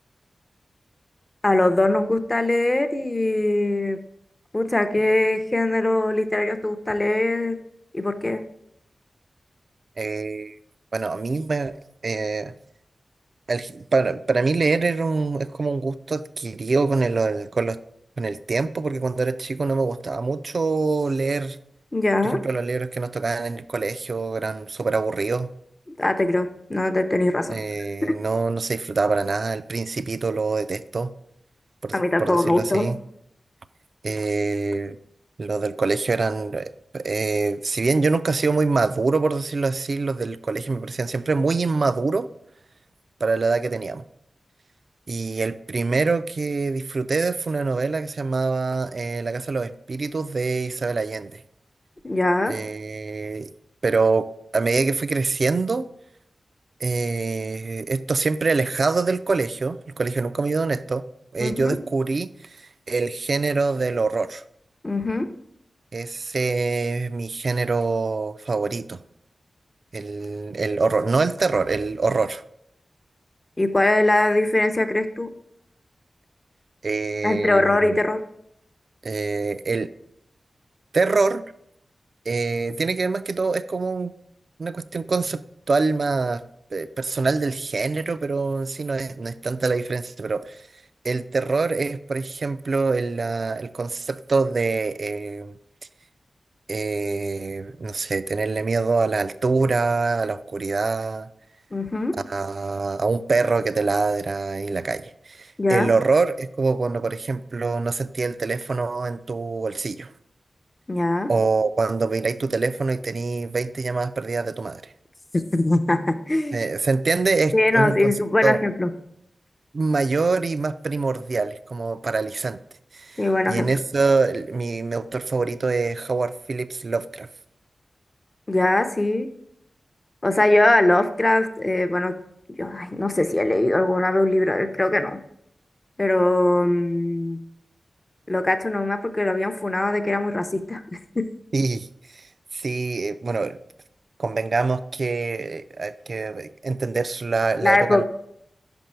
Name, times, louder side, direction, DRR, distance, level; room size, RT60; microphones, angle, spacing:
voice 1, 1.4-4.0 4.5-7.6 7.9-8.5 21.9-22.4 26.0-27.6 28.0-28.2 31.9-32.9 52.0-52.6 61.4-61.8 64.8-65.3 73.6-75.3 77.2-78.3 101.7-102.2 105.6-105.9 110.9-111.3 115.5-116.6 117.5-118.9 123.2-123.7 128.5-129.3 130.2-132.2 132.6-135.2 136.0-137.4 138.3-141.3 147.6-148.0, left 1 dB, 30° left, 8 dB, 0.5 m, -21 dB
voice 2, 10.0-10.6 10.9-11.7 12.0-12.5 13.5-17.8 18.2-21.6 22.3-25.5 27.5-31.1 31.8-33.0 34.0-35.0 35.4-42.3 43.2-44.0 45.1-51.4 52.5-53.5 53.8-54.3 54.5-55.9 56.8-61.0 61.3-62.3 62.6-64.4 65.9-69.0 69.9-72.4 76.8-78.0 79.0-79.9 80.9-81.4 82.3-84.1 84.6-85.4 85.7-86.4 86.7-90.6 91.0-95.6 96.7-101.3 102.3-110.1 111.3-114.8 116.5-118.1 118.4-118.6 119.7-122.6 122.9-127.3 141.5-141.9 142.1-142.3 142.5-143.6 144.2-148.0, right 3 dB, 60° right, 13 dB, 0.3 m, -25 dB
5.4 x 5.2 x 4.4 m, 0.76 s
wide cardioid pair, 65°, 0 cm